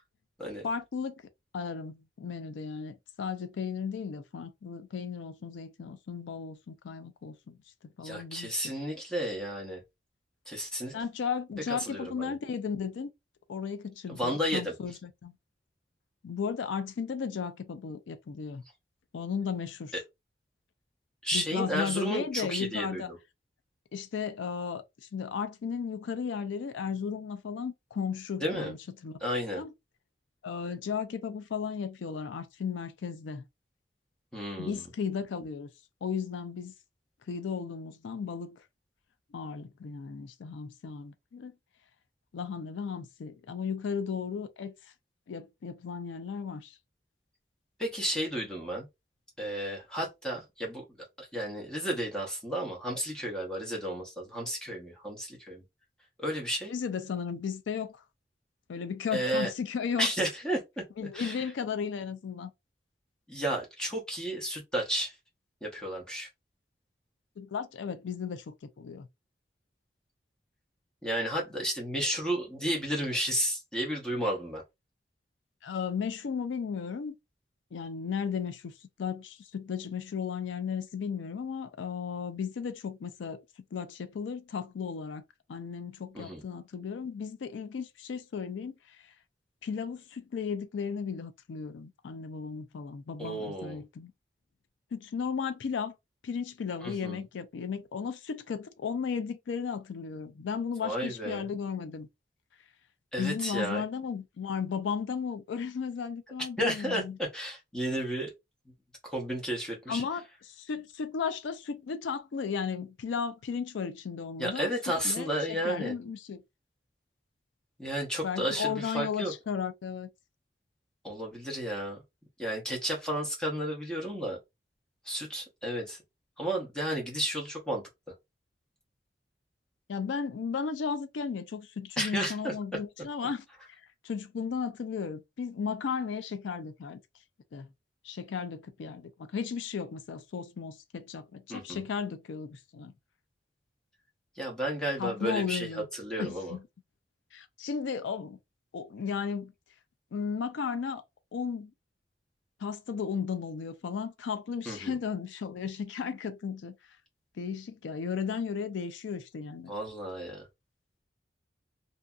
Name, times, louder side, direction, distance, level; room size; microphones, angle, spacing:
voice 1, 0.6-1.1 1.5-7.6 8.0-8.6 10.9-13.1 13.5-15.3 16.2-18.6 19.1-19.9 21.3-23.1 23.9-28.8 29.0-29.2 29.6-29.7 30.4-33.4 34.6-35.7 36.0-36.7 37.3-38.6 39.3-41.5 42.3-44.7 45.3-46.8 56.7-58.0 58.7-60.1 61.0-62.5 67.4-69.1 75.6-77.2 77.7-78.7 79.0-83.4 83.7-85.2 85.5-89.0 89.6-94.1 94.9-95.9 96.2-102.1 103.2-107.2 109.9-114.7 115.0-116.4 118.2-120.1 129.9-133.4 134.0-137.0 137.5-137.7 138.0-142.9 145.0-145.9 146.2-146.6 147.3-148.4 148.7-149.5 150.1-151.0 151.3-151.7 152.6-156.7 157.4-159.7, left 6 dB, 85° left, 0.4 m, -35 dB
voice 2, 8.0-9.8 10.5-11.0 11.7-12.3 14.1-14.7 21.2-23.2 28.4-28.7 29.2-29.6 34.3-34.9 47.8-48.9 49.4-50.8 51.2-55.6 56.2-56.7 59.1-59.5 60.0-60.8 61.1-61.4 63.3-65.1 65.6-66.3 71.0-74.6 86.1-86.4 93.2-93.8 96.8-97.2 100.8-101.5 103.1-103.8 106.6-108.3 109.0-110.0 114.4-115.9 117.8-119.3 121.0-122.0 122.4-124.4 125.0-126.0 126.4-127.8 132.0-132.5 141.5-141.8 144.4-146.6 154.7-154.9 159.7-160.4, equal, 5° left, 0.8 m, -32 dB
2.7 x 2.6 x 2.3 m
head